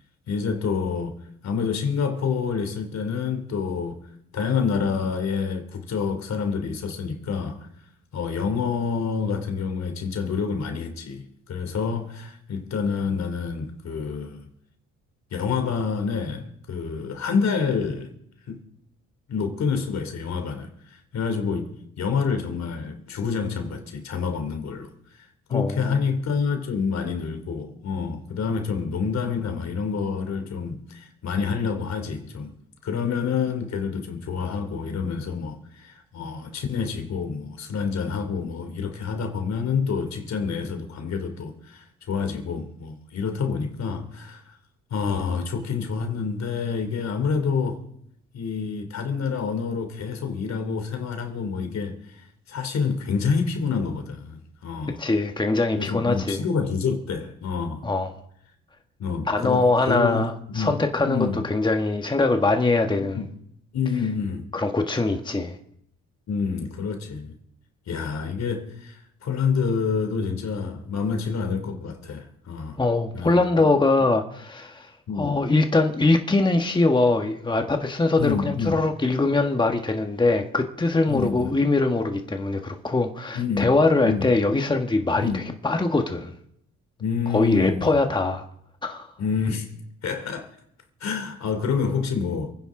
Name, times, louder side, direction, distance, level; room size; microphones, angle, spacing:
voice 1, 0.3-1.1 1.4-4.0 4.3-7.6 8.1-14.5 15.3-18.1 18.5-18.6 19.3-24.9 25.5-32.5 32.8-44.6 44.9-47.8 48.3-55.0 55.7-57.9 59.0-60.7 61.0-61.4 63.0-63.2 63.7-64.5 66.3-67.3 67.9-72.8 73.1-73.7 75.1-75.3 78.2-78.8 81.1-81.5 83.3-83.7 84.0-84.3 85.2-85.4 87.0-88.0 89.2-89.7 90.0-90.5 91.0-92.5, left 5 dB, 65° left, 2.9 m, -28 dB
voice 2, 25.5-26.0 55.0-56.4 57.8-58.1 59.3-63.3 64.5-65.6 72.8-86.3 87.3-88.5 88.8-89.1, left 3 dB, 15° left, 1.4 m, -22 dB
28.5 x 10.0 x 3.8 m
cardioid pair, 90°, 30 cm